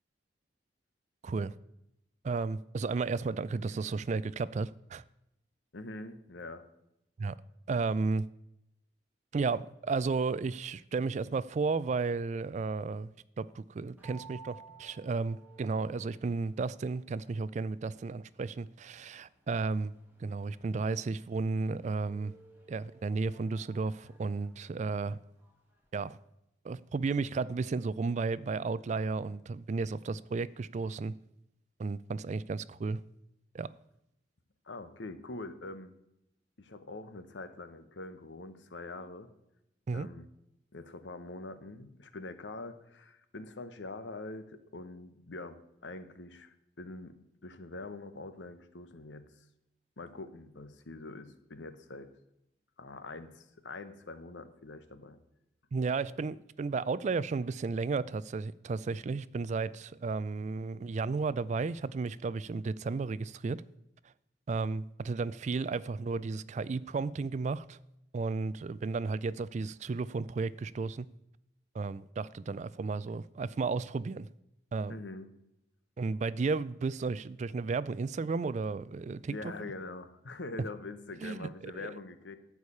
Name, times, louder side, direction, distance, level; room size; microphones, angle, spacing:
voice 1, 1.2-1.5 2.2-5.0 7.2-7.4 7.7-8.3 9.3-13.1 13.4-19.9 20.2-22.3 22.7-25.2 25.9-26.2 26.6-31.1 31.8-33.0 33.5-33.7 39.9-40.1 55.7-63.6 64.5-67.8 68.1-71.1 71.7-74.3 74.7-75.0 76.0-79.3 81.2-81.9, right 4 dB, 40° right, 0.3 m, -33 dB
voice 2, 5.7-6.7 34.6-35.9 36.6-39.3 39.9-40.3 40.7-47.2 47.4-49.3 50.0-52.1 52.8-55.2 74.9-75.3 79.3-82.4, left 2 dB, 75° left, 1.0 m, -44 dB
sound 1, 14.0-25.9, right 5 dB, 10° right, 2.1 m, -58 dB
12.5 x 4.8 x 8.4 m
head